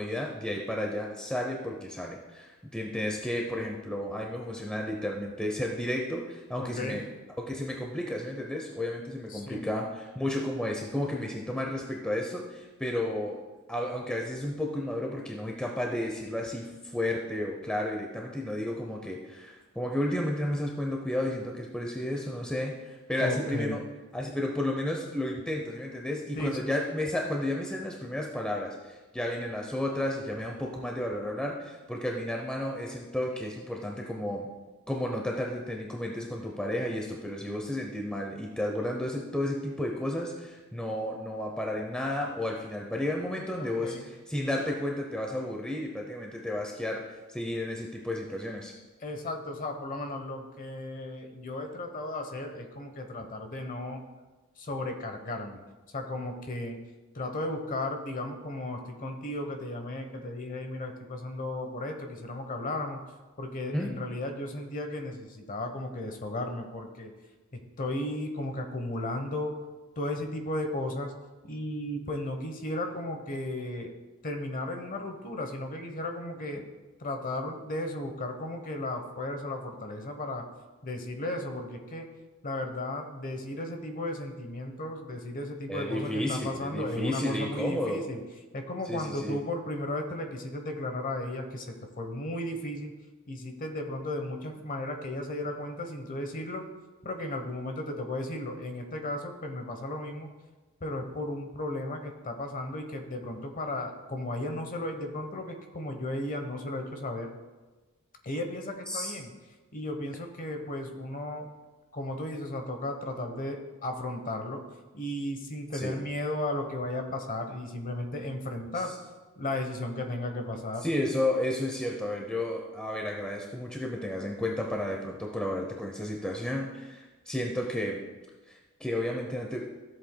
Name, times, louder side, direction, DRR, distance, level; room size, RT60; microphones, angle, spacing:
voice 1, 0.0-7.0 7.4-13.4 13.7-23.8 24.1-34.5 34.9-48.7 63.7-63.9 85.7-88.0 88.9-89.4 108.9-109.1 115.7-116.0 118.9-119.0 120.8-128.0 128.5-129.6, left 1 dB, 5° left, 0 dB, 0.6 m, -32 dB
voice 2, 6.6-7.0 9.3-9.7 23.2-23.8 26.4-26.6 43.6-44.1 49.0-54.0 54.6-55.6 55.9-56.8 57.1-63.0 63.4-67.1 67.5-69.5 70.0-71.1 71.4-73.9 74.2-76.7 77.0-80.5 80.8-82.1 82.4-88.2 88.5-92.9 93.3-96.6 97.0-100.3 100.8-107.3 108.2-109.3 109.7-111.5 111.9-114.6 114.9-118.9 119.4-120.9, left 1 dB, 40° left, 5 dB, 0.9 m, -35 dB
13.5 x 7.6 x 2.2 m, 1.2 s
head